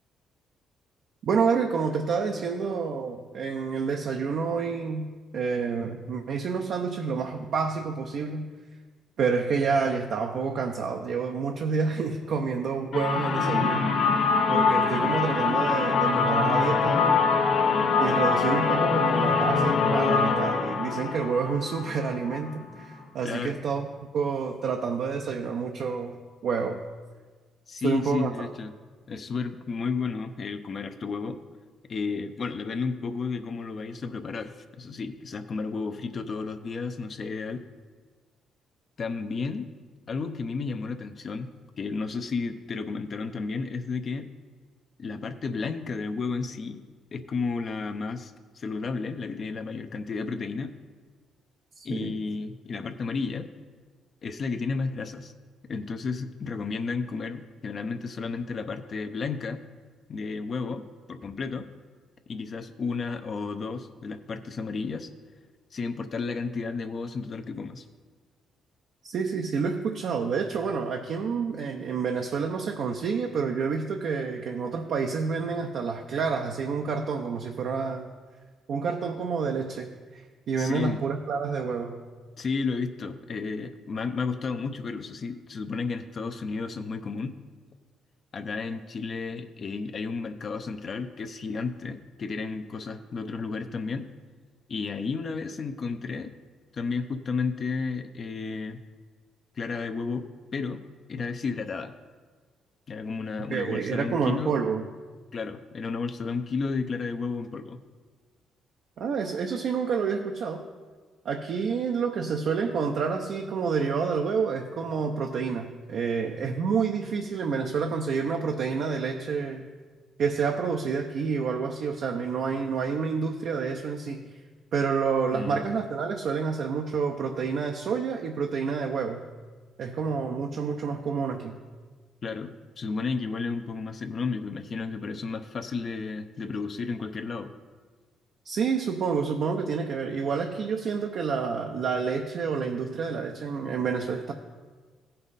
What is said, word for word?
Bueno, Gabriel, como te estaba diciendo, en el desayuno hoy eh, me hice unos sándwiches lo más básico posible, pero es que ya, ya estaba un poco cansado. Llevo muchos días comiendo huevo en el desayuno, porque estoy como tratando de, de mejorar la dieta y reducir un poco como la grasa animal y tal. Y dicen que el huevo es un superalimento, así que he Claro, estado un poco tratando de desayunar mucho huevo. Estoy un sí, poco sí, de cansado. hecho, es súper muy bueno el comer harto huevo. Eh, bueno, depende un poco de cómo lo vayas a preparar. Eso sí, quizás comer huevo frito todos los días no sea ideal. También, algo que a mí me llamó la atención, que no sé si te lo comentaron también, es de que la parte blanca del huevo en sí es como la más saludable, la que tiene la mayor cantidad de proteína, Sí. y, y la parte amarilla es la que tiene más grasas. Entonces recomiendan comer generalmente solamente la parte blanca de huevo por completo y quizás una o dos de las partes amarillas, sin importar la cantidad de huevos en total que comas. Sí, sí, sí, lo he escuchado. De hecho, bueno, aquí en, en- en Venezuela no se consigue, pero yo he visto que, que en otros países venden hasta las claras, así en un cartón, como si fuera un cartón como de leche, y venden las puras Sí, claras de huevo. sí, lo he visto. Eh, me ha, me ha costado mucho verlo. Eso sí, se supone que en Estados Unidos es muy común. Acá en Chile eh, hay un mercado central que es gigante, que tienen cosas de otros lugares también. Y ahí una vez encontré también justamente eh, clara de huevo, pero era deshidratada. Era como una, una Que bolsa de era un como en kilo. polvo. Claro, era una bolsa de un kilo de clara de huevo en polvo. Ah, eso, eso sí nunca lo había escuchado. Aquí lo que se suele encontrar así como derivado del huevo es como proteína. Eh, es muy difícil en Venezuela conseguir una proteína de leche que sea producida aquí o algo así. O sea, ni- no hay, no hay una industria de eso en sí. Pero lo- las marcas Mm, nacionales suelen hacer mucho proteína de soya y proteína de huevo. Es como mucho, mucho más común aquí. claro, se supone que igual es un poco más económico. Imagino que por eso es más fácil de, de producir en cualquier lado. Sí, supongo, supongo que tiene que ver. Igual aquí yo siento que la, la leche o la industria de la leche en, en Venezuela está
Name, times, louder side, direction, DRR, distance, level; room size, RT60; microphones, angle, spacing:
voice 1, 1.2-8.5 9.2-13.9 14.5-17.2 18.0-23.9 24.1-26.2 26.4-26.8 27.8-28.3 51.9-52.1 69.0-78.0 78.7-82.0 103.5-104.8 109.0-110.6 111.2-119.6 120.2-124.2 124.7-129.2 129.8-131.6 138.5-144.3, right 5 dB, 65° right, 2 dB, 0.7 m, -28 dB
sound 1, 12.9-22.6, left 5 dB, 70° left, 0.9 m, -24 dB
voice 2, 23.2-23.6 27.7-28.7 29.1-31.4 31.9-37.6 39.0-39.7 40.1-41.5 41.8-44.3 45.0-46.8 47.1-50.7 51.8-53.5 54.2-55.3 55.7-59.6 60.1-61.7 62.3-65.1 65.7-67.8 80.6-81.0 82.4-87.4 88.3-94.1 94.7-96.3 96.7-98.8 99.6-100.3 100.5-100.8 101.1-101.9 102.9-104.6 105.3-107.8 125.3-125.6 132.2-137.5, left 4 dB, 50° left, 7 dB, 0.6 m, -32 dB
15.5 x 5.5 x 4.1 m, 1.4 s
cardioid pair, 90°, 0 cm